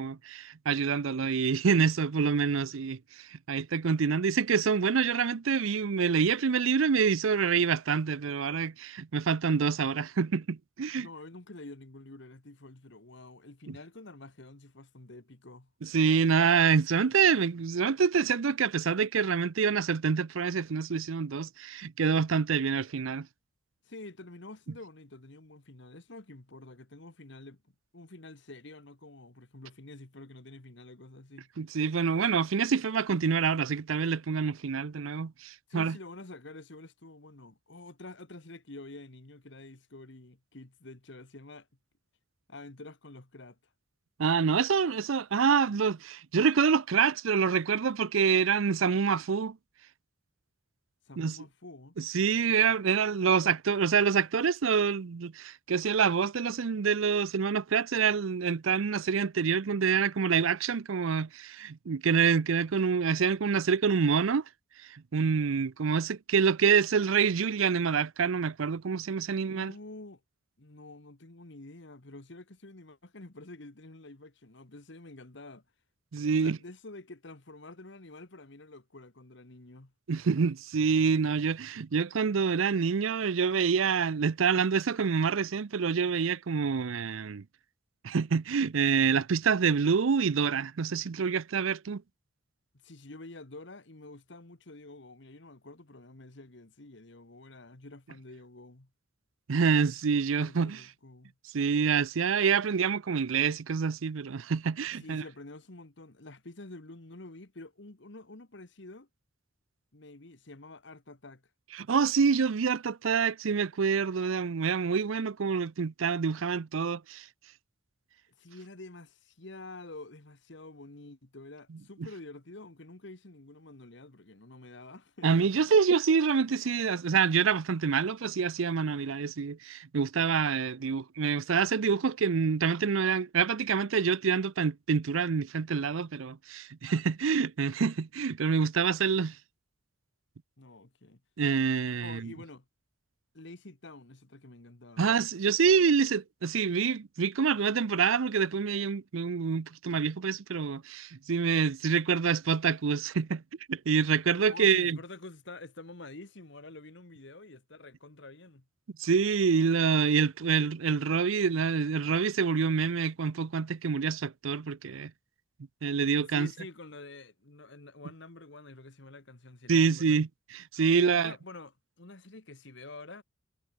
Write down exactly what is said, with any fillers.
ayudándolo y en eso por lo menos y ahí está continuando. Dice que son buenos. Yo realmente vi, me leí el primer libro y me hizo reír bastante, pero ahora me faltan dos ahora. No, yo nunca he leído ningún libro de Gravity Falls, pero wow, el final con Armageddon sí fue bastante épico. Sí, nada, realmente, realmente te siento que a pesar de que realmente iban a ser treinta temporadas y al final solo hicieron dos, quedó bastante bien al final. Sí, terminó bastante bonito, tenía un buen final. Eso es lo que importa, que tenga un final de, un final serio, no como, por ejemplo, Phineas y Ferb que no tiene final o cosas así. Sí, bueno, bueno, Phineas y Ferb va a continuar ahora, así que tal vez le pongan un final de nuevo. Sí, ahora. Si lo van a sacar, ese igual estuvo bueno. Oh, otra, otra serie que yo veía de niño, que era de Discovery Kids, de hecho, se llama Aventuras con los Krat. Ah, no, eso, eso, ah, los, yo recuerdo los Krats, pero los recuerdo porque eran Samu Mafu. Los, sí, eran era los actores, o sea, los actores lo, que hacían la voz de los de los hermanos Pratt eran en una serie anterior donde era como live action, como que era, que era con un, hacían como una serie con un mono, un como ese que lo que es el Rey Julian de Madagascar, no me acuerdo cómo se llama ese animal. No, no, no tengo ni idea, pero si era que estoy viendo imágenes parece que sí tienen un live action, no, pero ese me encantaba. Sí. O sea, eso de que transformarte en un animal para mí era locura cuando era niño. Sí, no, yo, yo cuando era niño, yo veía, le estaba hablando de eso con mi mamá recién, pero yo veía como eh, eh, las pistas de Blue y Dora. No sé si lo llegaste a ver tú. Sí, sí, yo veía Dora y me gustaba mucho Diego Go. Mira, yo no me acuerdo, pero mi mamá me decía que sí, que Diego Go era, yo era fan de Diego Go. Sí, yo, sí, hacía, ya aprendíamos como inglés y cosas así, pero... Sí, sí, aprendimos un montón. Las pistas de Blue no lo vi, pero un, uno, uno parecido, maybe, se llamaba Art Attack. Oh, sí, yo vi Art Attack, sí me acuerdo, era, era muy bueno como lo pintaban, dibujaban todo. Sí, era demasiado, demasiado bonito, era súper divertido, aunque nunca hice ninguna manualidad porque no, no me daba. A mí, yo sé, yo sí, realmente sí, o sea, yo era bastante malo, pero sí hacía manualidades y me gustaba eh, dibuj- me gustaba hacer dibujos que realmente no eran, era prácticamente yo tirando pan- pintura en diferentes lados, pero, pero me gustaba hacerlo. No, ok. Eh... Oh, y bueno, Lazy Town es otra que me encantaba. Ah, sí, yo sí vi, sí, vi, vi como la primera temporada porque después me un, un, un poquito más viejo para eso, pero sí me sí recuerdo a Spartacus. Y recuerdo oh, que... Spartacus está, está mamadísimo, ahora lo vi en un video y está recontra bien. Sí, y, la, y el, el, el, Robbie, la, el Robbie se volvió meme un poco antes que muriera su actor porque eh, le dio cáncer. Sí, sí, con lo de no, One Number One, creo que se llama la canción. Sí, sí, sí, sí la... Bueno, una serie que sí veo ahora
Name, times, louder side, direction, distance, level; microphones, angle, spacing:
voice 1, 0.0-11.1 13.7-13.8 15.8-23.3 31.6-36.0 44.2-49.6 51.2-51.4 52.0-64.4 64.9-69.7 76.1-76.6 80.1-87.4 88.0-92.0 99.5-100.8 101.5-105.2 111.7-117.3 125.2-139.4 141.4-142.3 145.0-153.4 153.7-155.0 159.0-165.1 165.8-166.5 169.7-171.3, right 6 dB, 90° right, 0.5 m, -26 dB
voice 2, 10.9-15.7 23.8-31.5 35.7-41.7 42.5-43.6 51.1-52.0 69.4-70.2 70.6-75.6 76.3-79.9 92.8-98.9 100.4-101.3 102.4-102.5 105.0-109.1 109.9-111.4 118.4-125.7 140.6-141.2 142.0-142.7 143.3-145.1 154.4-158.7 166.2-170.2 171.0-173.2, left 2 dB, 65° left, 1.7 m, -48 dB
head